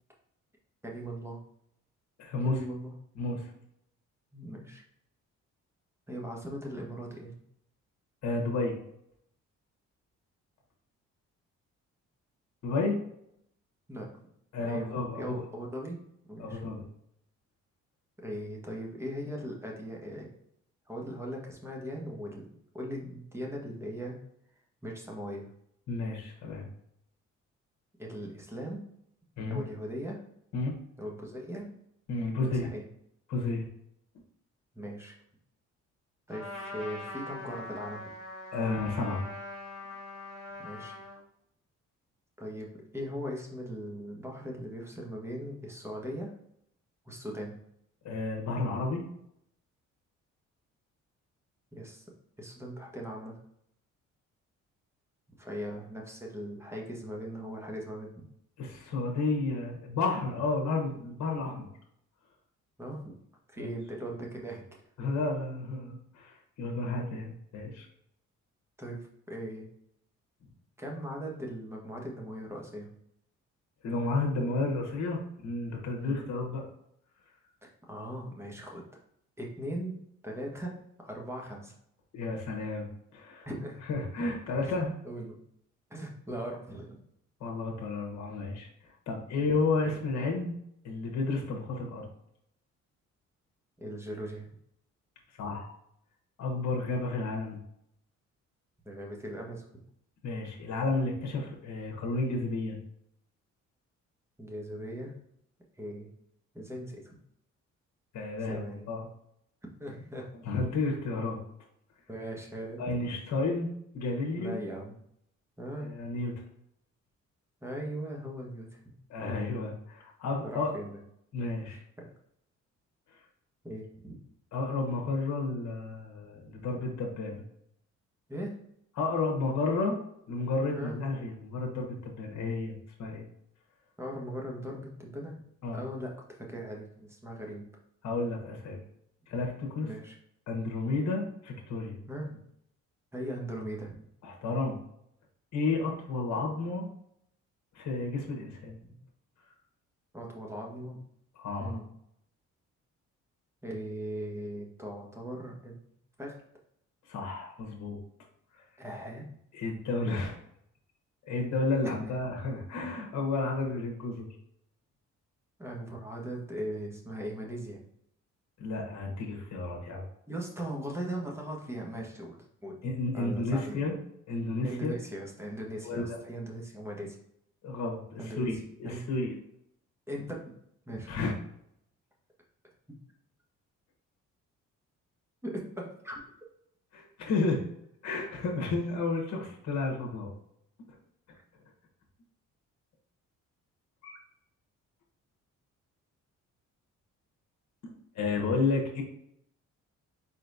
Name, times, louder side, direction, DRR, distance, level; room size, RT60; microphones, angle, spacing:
voice 1, 0.8-1.4 2.4-2.9 4.3-4.8 6.1-7.4 13.9-14.1 14.6-16.0 16.3-16.6 18.2-20.3 20.9-22.5 22.7-24.2 24.8-25.5 28.0-28.8 29.5-30.2 31.0-31.7 32.4-32.8 34.7-35.1 36.3-38.1 40.6-41.0 42.4-46.3 47.1-47.6 51.7-52.0 52.4-53.4 55.4-58.2 62.8-63.1 63.5-64.6 68.8-69.0 69.3-69.7 70.8-72.9 75.9-76.2 77.6-78.8 79.4-80.0 80.2-81.7 83.4-83.8 84.6-84.7 85.0-85.4 85.9-87.0 89.8-90.3 93.8-94.5 98.8-99.8 104.4-105.1 105.8-106.1 106.5-107.1 108.5-108.9 109.8-110.3 112.1-112.8 114.4-115.0 115.6-115.9 117.6-118.9 120.4-121.0 121.6-122.1 123.6-124.2 128.3-128.6 130.7-130.9 134.0-135.3 135.7-137.6 139.8-140.2 142.1-142.4 143.1-143.9 148.8-148.9 150.1-151.0 151.6-151.9 153.6-155.8 156.2-156.4 158.8-159.3 160.1-160.2 161.8-162.0 165.6-167.8 170.3-172.7 173.1-173.9 174.6-177.2 178.2-178.5 178.8-179.0 180.1-180.5 180.9-181.1 185.4-186.2, equal, 10° right, -1 dB, 1.4 m, -39 dB
voice 2, 2.2-2.6 3.2-3.5 8.2-8.8 12.6-13.0 14.5-15.2 16.4-16.8 25.9-26.7 29.4-29.6 30.5-30.8 32.1-32.7 33.3-33.6 38.5-39.3 48.0-49.0 58.6-61.7 63.6-63.7 65.0-67.9 73.8-76.7 82.1-83.5 83.9-84.9 87.4-88.7 89.1-90.6 90.8-92.1 95.4-95.7 96.4-97.6 100.2-102.8 108.1-109.1 110.4-111.4 112.8-114.6 115.8-116.3 119.1-120.7 121.3-121.8 124.5-127.4 129.0-130.0 130.3-132.7 133.0-133.2 135.6-135.8 138.0-138.8 139.3-139.9 140.5-142.0 144.2-144.8 145.5-146.8 147.7-148.8 151.3-151.8 157.1-158.0 159.5-160.3 161.2-164.3 168.6-170.0 172.8-173.9 174.3-174.9 175.8-176.2 177.6-179.4 181.1-181.3 186.9-187.6 188.0-190.3 194.0-194.2 197.8-199.0, left 3 dB, 65° left, 1 dB, 1.4 m, -32 dB
Trumpet, 36.3-41.2, left 2 dB, 45° left, 1.7 m, -42 dB
4.4 x 4.3 x 2.7 m, 0.73 s
cardioid pair, 90°, 30 cm